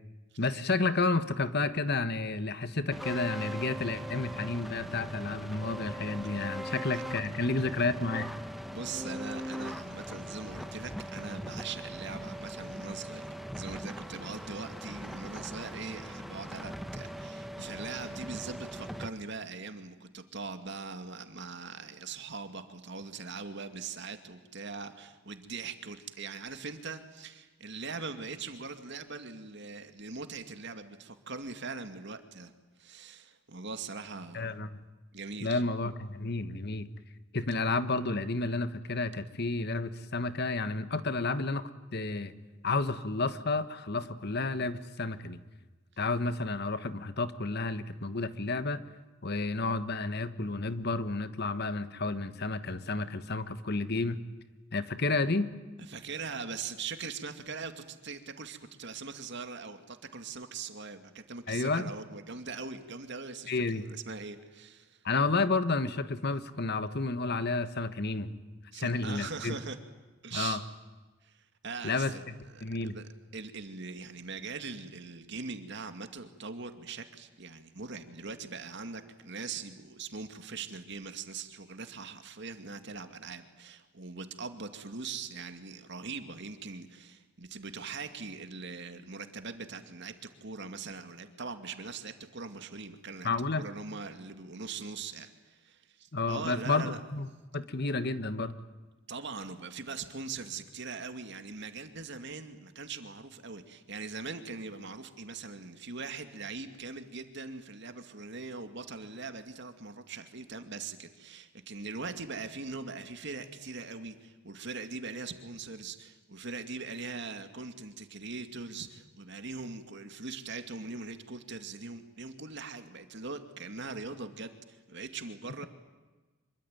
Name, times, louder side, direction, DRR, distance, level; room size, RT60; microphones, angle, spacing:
voice 1, 0.4-8.3 34.3-34.8 35.4-36.9 37.3-42.3 42.6-45.4 46.0-48.8 49.2-54.2 54.7-55.5 61.5-61.9 63.5-63.9 65.0-68.3 68.7-69.6 70.3-70.6 71.8-72.9 93.2-93.6 96.1-97.3 97.5-98.5, left 3 dB, 55° left, 12 dB, 1.4 m, -31 dB
sound 1, 2.9-19.1, equal, ahead, 1.1 m, -41 dB
voice 2, 8.7-13.3 13.5-32.5 32.8-34.5 35.1-35.6 55.8-65.0 68.7-69.8 70.2-70.6 71.2-72.2 72.5-73.0 73.3-97.0 99.1-125.7, right 4 dB, 65° right, 8 dB, 2.4 m, -41 dB
26.0 x 24.0 x 9.2 m, 1.2 s
head